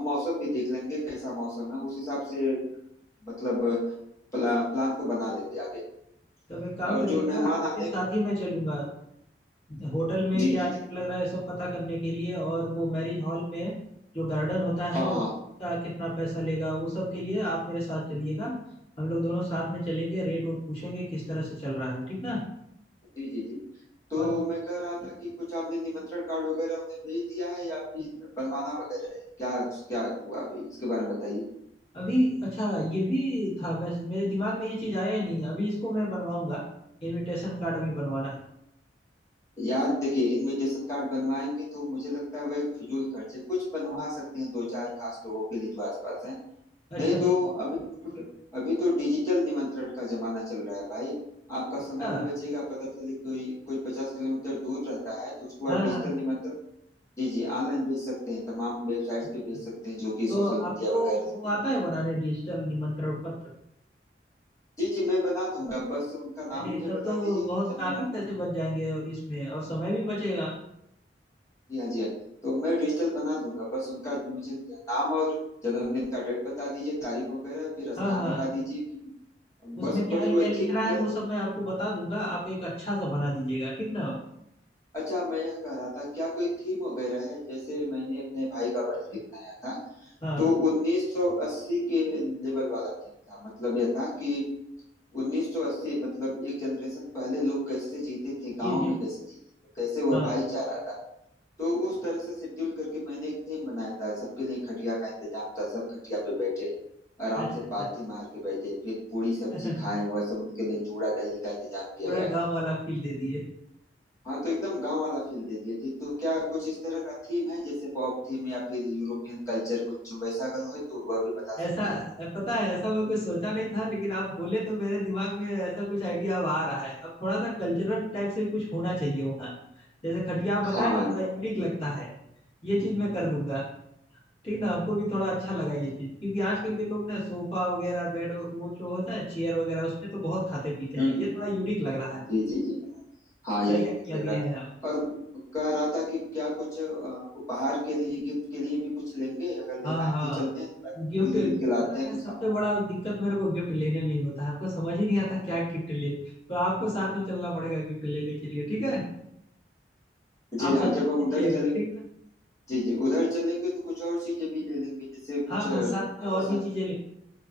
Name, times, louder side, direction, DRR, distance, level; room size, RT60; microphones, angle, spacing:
voice 1, 0.0-2.6 3.2-3.8 4.3-5.8 6.8-7.9 10.3-10.7 14.9-15.3 23.2-23.6 24.1-28.1 28.4-29.1 29.4-31.4 39.6-46.3 47.0-47.8 48.0-48.2 48.5-51.1 51.5-55.3 55.6-56.5 57.2-61.2 64.8-67.4 67.7-68.0 71.7-72.1 72.4-75.3 75.6-79.1 79.6-81.0 84.9-89.0 89.3-89.8 90.4-92.9 93.3-94.5 95.1-99.1 99.7-100.9 101.6-106.7 107.2-112.3 114.2-121.6 130.6-131.1 141.0-141.3 142.3-142.7 143.4-144.4 144.8-145.1 145.5-150.7 151.2-152.4 160.5-161.7 162.7-165.9 166.2-166.6, left 1 dB, 20° left, -9 dB, 1.2 m, -30 dB
voice 2, 6.5-8.8 9.7-13.7 14.1-15.2 15.6-18.5 19.0-22.4 24.1-24.4 31.9-36.6 37.0-38.3 46.9-47.2 52.0-52.2 55.7-56.1 60.3-63.3 66.5-70.5 78.0-78.4 79.8-84.1 90.2-90.5 98.6-98.9 100.1-100.3 107.3-107.5 109.5-109.9 112.0-113.4 121.6-129.5 130.0-132.1 132.6-133.6 134.4-142.2 143.7-144.6 149.8-150.4 150.9-151.5 151.9-152.1 152.4-156.2 156.5-159.0 160.6-160.9 161.3-161.5 165.5-166.9, equal, 35° left, -9 dB, 1.5 m, -30 dB
3.0 x 2.4 x 2.4 m, 0.78 s
head